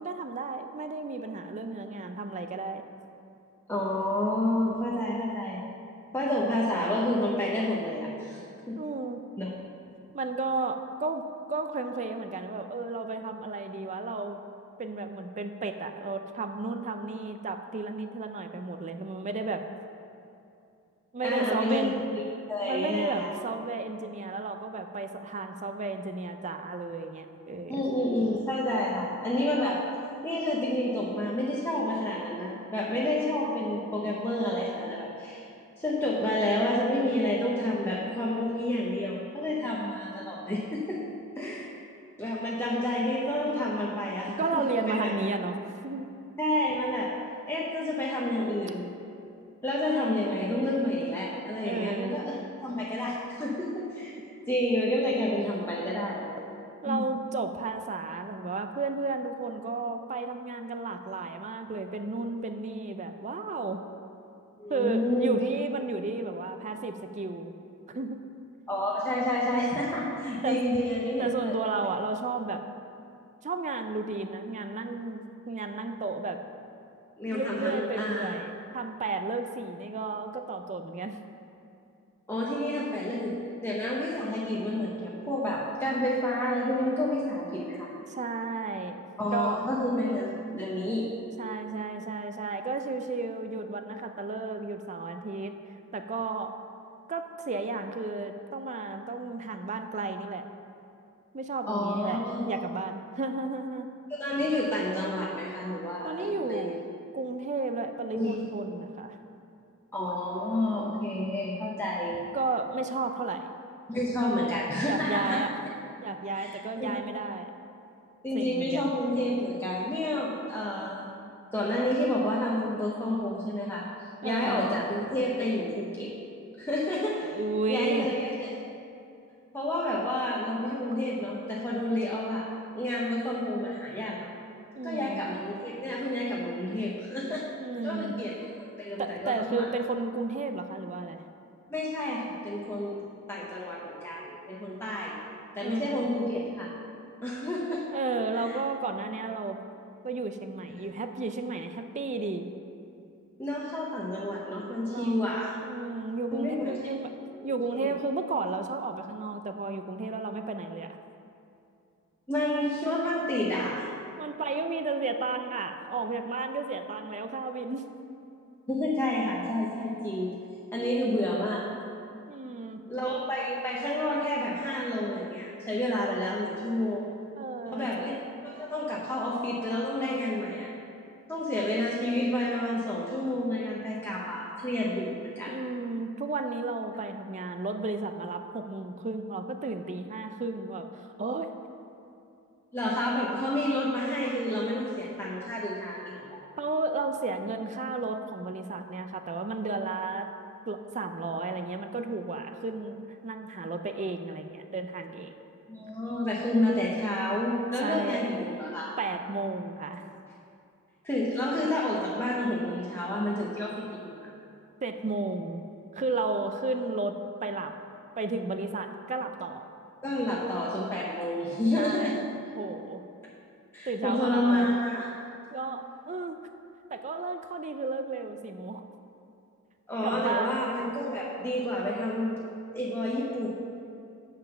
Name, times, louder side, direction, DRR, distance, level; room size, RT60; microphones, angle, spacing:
voice 1, 0.0-2.8 8.8-9.2 10.1-14.4 14.8-19.6 21.1-21.9 22.6-27.8 44.4-46.1 51.6-52.2 56.8-63.8 64.7-67.5 67.9-68.2 70.4-70.6 71.2-72.6 73.4-76.4 77.3-81.2 88.1-89.0 89.3-89.6 91.4-95.6 95.9-96.5 97.1-100.4 101.3-103.9 106.0-106.8 107.1-109.2 112.3-113.5 114.9-115.6 116.0-117.5 118.3-118.9 124.2-124.7 127.3-128.1 134.8-135.2 137.6-138.1 139.0-141.2 145.6-146.1 147.9-149.6 150.0-152.5 154.9-155.2 155.6-157.1 157.4-161.0 164.2-167.9 172.3-172.8 177.4-177.9 185.5-191.5 196.6-200.3 200.7-205.3 207.8-208.2 209.0-210.0 214.8-215.6 215.9-217.1 217.4-217.7 218.2-219.7 221.8-222.2 222.5-223.0 223.9-224.8 225.5-226.4 226.9-228.8 230.0-230.7, right 3 dB, 35° right, 8 dB, 0.5 m, -33 dB
voice 2, 3.7-5.6 6.1-8.4 8.7-8.8 9.4-9.5 21.2-23.3 27.7-29.8 30.2-35.4 35.8-41.0 41.4-41.7 42.2-45.1 46.4-47.1 47.5-48.9 49.6-54.1 54.5-56.4 56.9-57.1 64.6-65.4 68.7-71.5 77.2-78.3 82.3-87.9 89.2-91.1 101.7-102.4 104.1-106.7 108.1-108.3 109.9-112.2 113.9-115.4 116.4-116.9 118.2-121.1 121.5-123.8 124.2-126.1 126.6-127.4 127.7-128.5 129.5-132.5 132.7-134.3 134.8-137.4 137.8-139.6 141.7-145.2 145.6-146.7 147.2-147.9 148.4-148.5 153.4-155.5 156.3-156.8 157.7-157.9 162.3-163.9 168.7-170.4 170.7-171.7 172.9-177.1 177.6-178.2 178.4-180.7 181.3-185.6 192.7-196.4 205.7-208.9 211.0-214.3 220.0-222.2 223.7-225.1 229.9-232.4 232.7-233.5, left 1 dB, 10° left, -5 dB, 0.8 m, -30 dB
7.1 x 5.7 x 6.7 m, 2.5 s
head